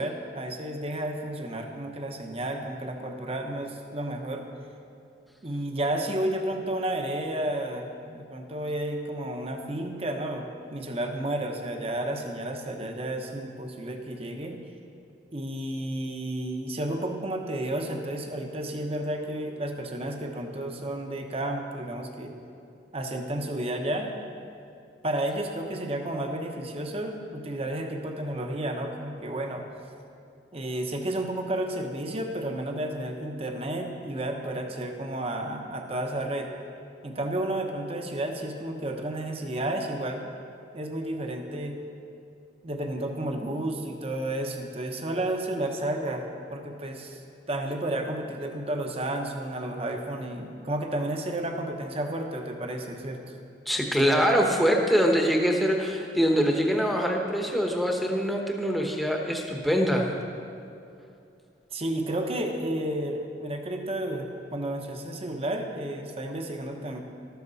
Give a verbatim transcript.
A veces deja de funcionar como que la señal, como que la cobertura no es lo mejor. Y ya si voy de pronto a una vereda, de pronto voy a ir como a una finca, no, mi celular muere, o sea, ya la señal hasta allá ya es imposible que llegue. Y se vuelve un poco como tedioso, entonces ahorita sí es verdad que las personas que de pronto son de campo, digamos que asentan su vida allá, para ellos creo que sería como más beneficioso utilizar ese tipo de tecnología, ¿no? Como que bueno. Eh, sé que es un poco caro el servicio, pero al menos voy a tener internet y voy a poder acceder como a, a toda esa red. En cambio, uno de pronto de ciudad, sí es como que otras necesidades, igual es muy diferente dependiendo como el gusto y todo eso. Entonces, ojalá el celular salga, porque pues también le podría competir de pronto a los Samsung, a los iPhone, y como que también sería una competencia fuerte, ¿te parece, cierto? Sí, claro, fuerte, donde llegue a ser y donde le lleguen a bajar el precio, eso va a ser una tecnología estupenda. Sí, creo que, eh, mira que ahorita cuando mencionaste el celular, eh, estaba investigando también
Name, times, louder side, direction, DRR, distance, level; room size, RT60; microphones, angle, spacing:
voice 1, 0.0-4.5 5.4-14.6 15.3-22.3 22.9-24.1 25.0-29.6 30.5-36.5 37.0-40.2 40.7-41.8 42.6-46.2 46.5-47.2 47.5-53.3 61.7-67.0, right 1 dB, 30° right, 4 dB, 1.0 m, -32 dB
voice 2, 53.7-60.1, equal, ahead, 1 dB, 1.1 m, -24 dB
13.0 x 13.0 x 4.1 m, 2.6 s
head